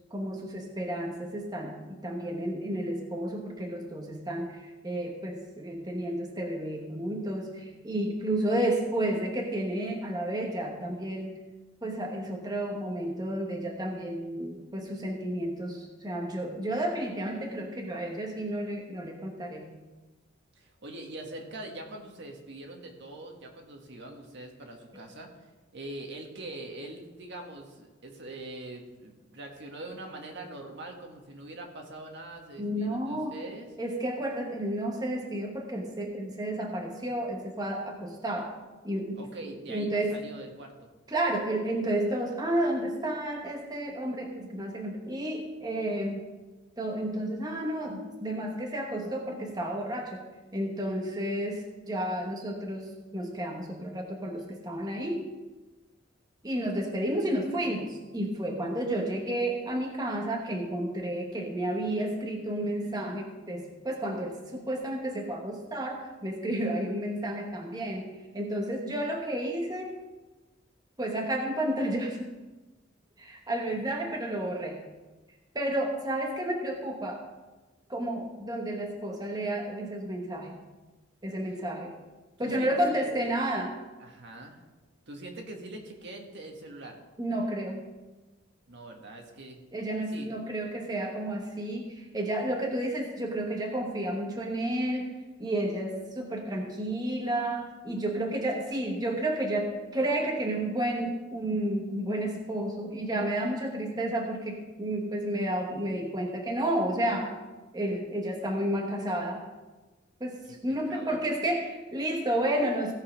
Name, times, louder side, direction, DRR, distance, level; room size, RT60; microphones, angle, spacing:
voice 1, 0.1-11.3 11.8-19.7 24.9-25.0 32.6-33.3 33.8-38.5 38.8-39.2 39.5-40.2 41.1-46.2 46.8-50.2 50.5-55.2 56.4-68.1 68.3-69.9 71.0-72.3 73.2-74.8 75.5-77.2 77.9-80.6 81.2-81.9 82.4-83.7 87.2-87.8 89.7-95.1 95.4-107.3 107.7-109.4 110.2-112.9, right 1 dB, 20° right, 0 dB, 1.2 m, -31 dB
voice 2, 20.5-25.5 25.7-33.7 39.2-40.9 73.6-73.8 82.4-83.3 84.0-84.6 85.1-87.0 88.7-89.6 90.1-90.4 110.4-111.2, right 2 dB, 60° right, 2 dB, 1.7 m, -43 dB
16.5 x 5.5 x 5.3 m, 1.2 s
head